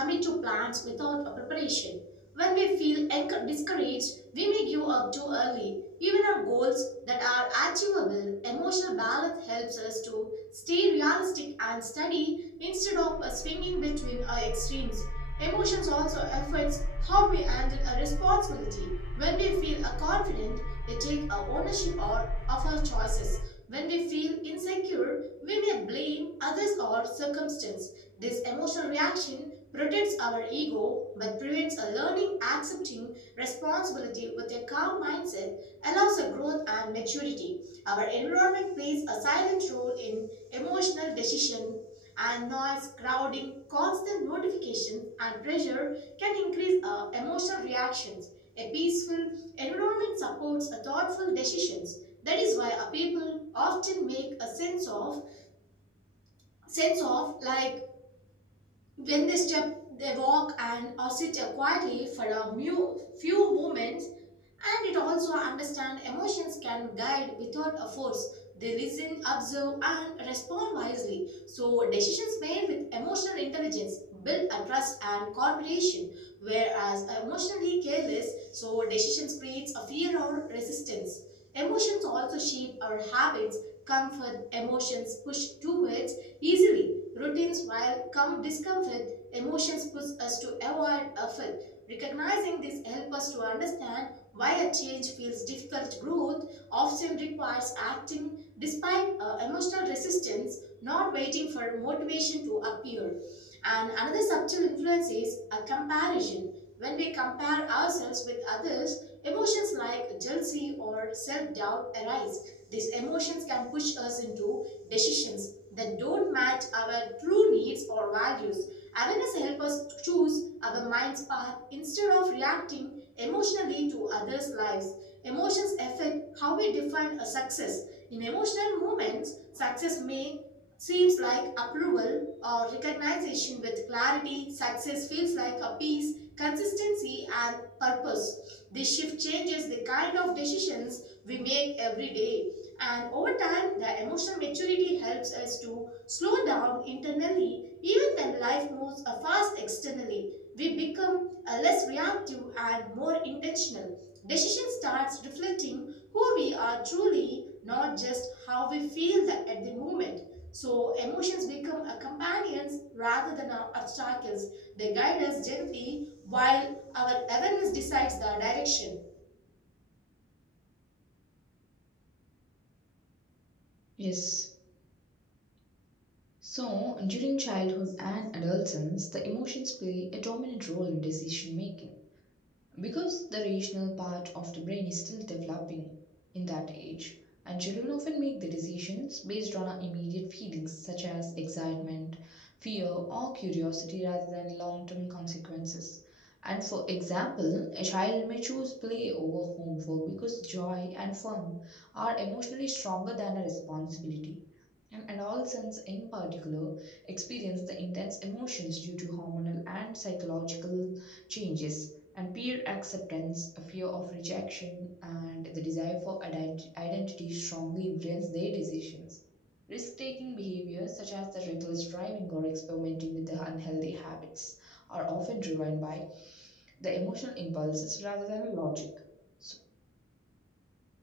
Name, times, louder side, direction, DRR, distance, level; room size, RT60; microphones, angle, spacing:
voice 1, 0.0-1.9 2.3-5.7 6.0-10.3 10.7-15.0 15.4-18.9 19.2-20.5 20.9-25.1 25.4-27.9 28.2-29.4 29.7-35.5 35.8-37.5 37.8-41.7 42.2-48.2 48.5-49.3 49.6-51.9 52.2-55.2 56.7-57.7 59.0-64.1 64.6-68.3 68.5-81.2 81.5-83.5 83.9-86.9 87.1-89.0 89.3-91.5 91.9-94.1 94.3-98.3 98.6-100.5 100.8-106.4 106.8-108.9 109.2-114.6 114.8-122.9 123.2-124.8 125.2-127.8 128.1-130.3 130.8-136.1 136.4-141.0 141.2-142.4 142.8-147.6 147.8-150.2 150.5-153.9 154.2-155.8 156.1-160.1 160.5-164.4 164.7-166.0 166.2-166.7 166.9-169.0, right 1 dB, 85° right, -3 dB, 1.2 m, -30 dB
The tube., 12.7-23.4, equal, 55° left, 0.6 m, -33 dB
voice 2, 174.0-174.5 176.4-181.9 182.7-185.9 186.3-187.1 187.4-204.4 204.9-211.9 212.1-219.2 219.7-228.9 229.4-229.5, equal, 5° right, -2 dB, 0.5 m, -36 dB
2.9 x 2.9 x 2.4 m, 0.84 s
head